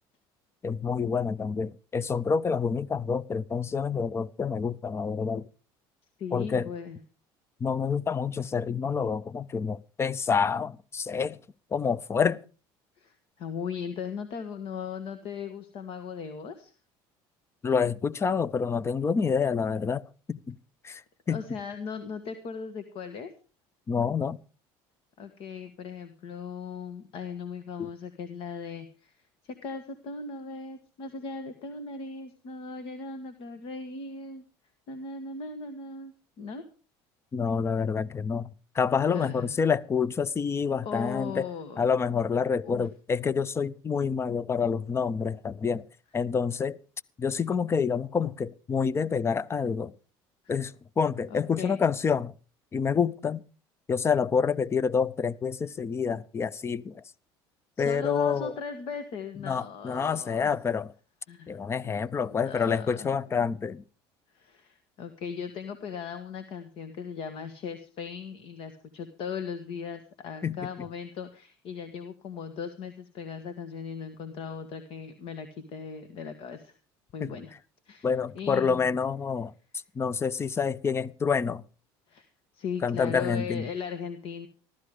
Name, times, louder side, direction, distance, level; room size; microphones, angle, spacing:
voice 1, 0.6-5.5 6.3-6.7 7.6-11.4 11.7-12.4 17.6-20.6 20.8-21.0 21.3-21.4 23.9-24.4 27.8-27.9 37.3-41.5 41.8-45.8 46.1-46.8 47.2-49.9 50.5-52.3 52.7-53.4 53.9-57.0 57.8-58.5 59.4-60.9 61.5-63.8 70.4-70.6 77.2-77.3 78.0-79.5 79.9-81.6 82.8-83.7, left 6 dB, 25° left, 0.6 m, -28 dB
voice 2, 6.2-7.0 13.0-16.7 21.3-23.3 25.2-34.4 34.9-36.6 39.1-39.5 40.8-41.8 42.6-42.9 51.3-51.8 57.8-60.5 61.3-61.5 61.8-61.9 62.3-63.1 64.3-76.7 77.1-77.5 77.8-78.1 78.3-78.9 82.1-82.3 82.5-84.5, left 5 dB, 60° left, 1.7 m, -38 dB
15.0 x 13.0 x 5.0 m
supercardioid pair, 115°, 11 cm